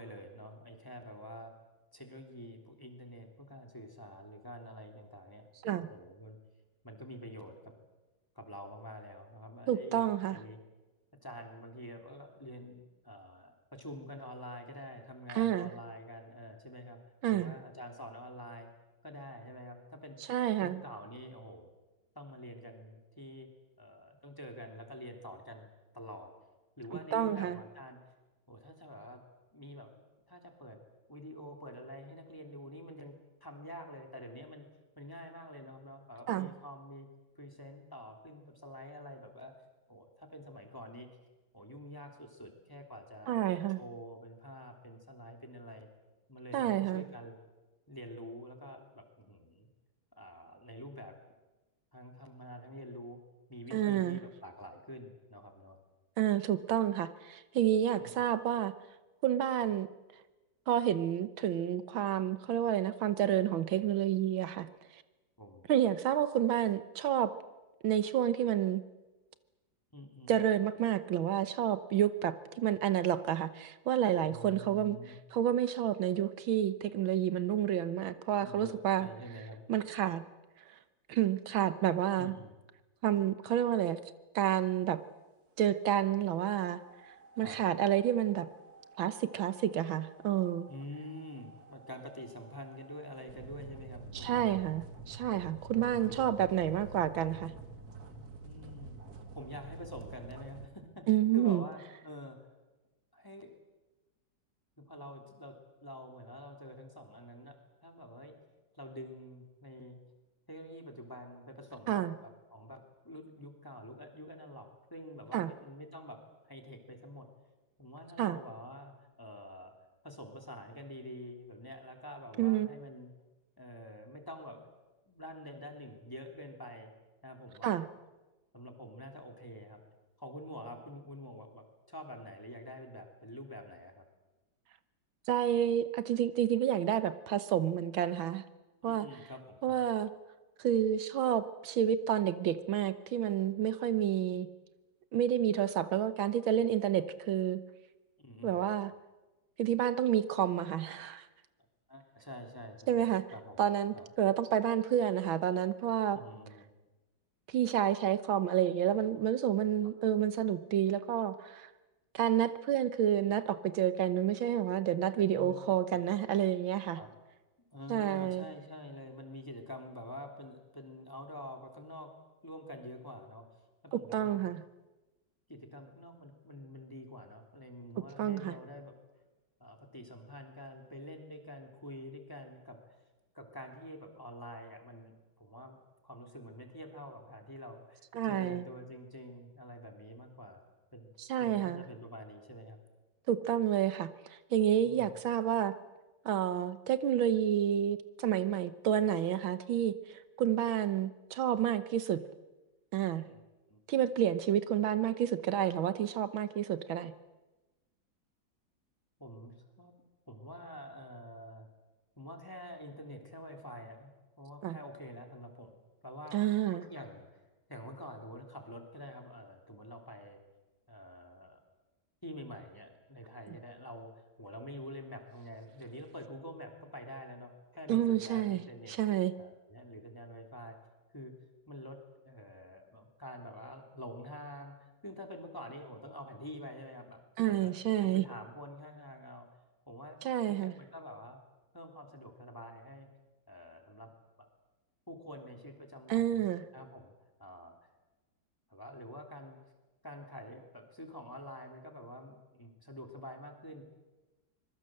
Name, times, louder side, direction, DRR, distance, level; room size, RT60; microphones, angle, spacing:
voice 1, 0.0-1.5 1.9-5.5 5.8-6.4 6.8-7.8 8.3-10.0 10.3-10.6 11.2-17.0 17.3-18.7 19.0-20.2 20.6-21.7 22.1-23.5 23.8-25.7 25.9-26.3 26.8-28.0 28.5-29.2 29.5-30.8 31.1-34.7 35.0-37.1 37.3-39.6 39.9-41.1 41.5-45.9 46.3-47.4 47.9-49.7 50.2-51.2 51.9-53.2 53.5-55.8 58.0-58.1 65.4-65.7 69.9-70.3 74.2-75.2 78.4-79.6 82.2-82.5 87.4-87.6 90.7-94.6 95.7-96.5 98.4-99.0 99.3-102.5 103.1-103.5 104.8-108.4 108.7-110.0 110.5-117.3 117.8-119.7 120.0-123.1 123.6-124.7 125.1-126.9 127.2-127.7 128.5-129.8 130.2-134.0 138.8-139.8 144.3-144.4 148.2-148.7 151.9-153.6 153.9-154.1 156.1-156.7 159.8-159.9 165.3-165.6 165.9-166.0 166.9-167.1 167.7-172.1 172.4-173.5 173.8-174.4 175.5-179.0 179.6-183.0 183.3-190.6 190.9-191.1 191.4-192.8 194.8-195.1 203.2-203.4 203.7-203.8 209.2-209.9 210.3-211.7 212.2-214.1 214.4-217.4 217.7-220.4 220.9-221.6 222.2-229.0 229.4-230.8 231.1-231.4 231.7-237.7 238.0-239.5 239.9-240.2 240.4-241.4 241.7-243.1 243.5-244.5 245.1-246.5 246.7-247.1 247.4-247.8 248.7-249.6 250.0-253.8, equal, 10° left, 4 dB, 3.2 m, -47 dB
voice 2, 9.7-10.4 15.3-15.7 17.2-17.5 20.3-20.8 27.1-27.6 36.3-36.5 43.3-43.8 46.5-47.0 53.7-54.2 56.2-58.7 59.2-59.9 60.7-64.7 65.7-67.3 67.8-68.8 70.3-75.0 75.3-79.1 79.7-80.2 81.1-82.3 83.0-84.0 84.3-85.0 85.6-86.8 87.4-88.5 89.0-90.7 94.1-97.5 101.1-101.6 111.9-112.1 115.3-115.5 118.2-118.4 122.4-122.7 127.6-127.9 135.3-138.4 138.8-139.1 139.6-140.1 140.6-144.5 145.1-147.6 148.4-148.9 149.6-151.3 152.9-153.2 153.6-156.2 157.5-161.7 162.1-167.0 167.9-168.4 173.9-174.6 178.2-178.5 188.1-188.6 191.3-191.8 193.3-195.8 196.2-199.9 200.4-202.2 202.9-203.2 203.9-207.1 214.6-214.8 216.3-216.8 227.9-228.6 228.9-229.3 237.4-238.2 240.2-240.7 246.1-246.6, right 11 dB, 85° right, 13 dB, 1.8 m, -29 dB
sound 1, 86.3-100.7, right 3 dB, 50° right, 2.3 m, -50 dB
25.0 x 22.5 x 7.7 m, 1.1 s
omnidirectional pair, 2.1 m